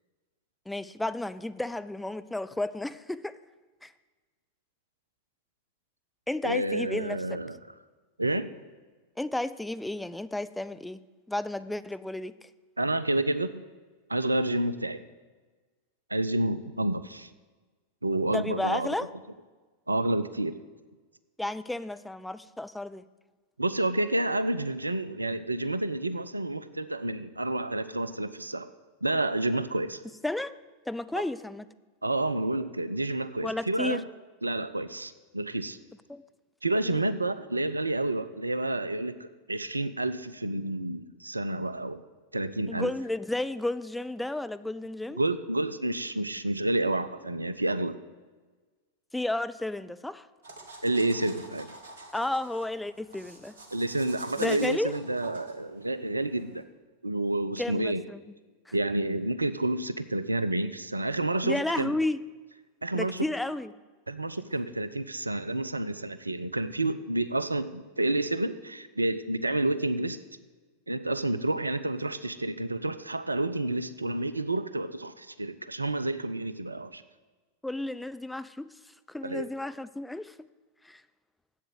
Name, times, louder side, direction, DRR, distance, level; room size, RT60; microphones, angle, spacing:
voice 1, 0.7-3.4 3.8-3.9 6.3-7.4 9.2-11.0 11.3-12.5 18.3-19.1 21.4-23.0 30.2-30.5 30.9-31.7 33.4-34.0 36.1-36.2 36.9-37.0 42.7-45.2 49.1-50.3 52.1-53.5 54.4-54.9 57.6-58.2 58.7-58.8 61.4-62.2 62.9-63.7 77.6-78.7 79.1-80.5 80.8-81.0, left 2 dB, 5° left, 12 dB, 0.3 m, -32 dB
voice 2, 6.4-7.6 8.2-8.5 12.8-13.6 14.1-15.1 16.1-17.3 18.0-19.0 19.9-20.6 23.6-28.7 29.0-30.0 32.0-34.1 34.4-35.8 36.6-42.0 42.3-42.9 45.2-48.0 50.8-51.7 53.7-56.6 57.0-58.0 58.7-62.0 62.8-63.2 64.1-70.2 70.9-77.0 79.2-79.5, right 2 dB, 80° right, 14 dB, 0.5 m, -29 dB
sound 1, 50.4-56.6, right 2 dB, 65° right, 1.4 m, -48 dB
7.9 x 7.4 x 8.2 m, 1.3 s
figure-of-eight pair, 90°, 0 cm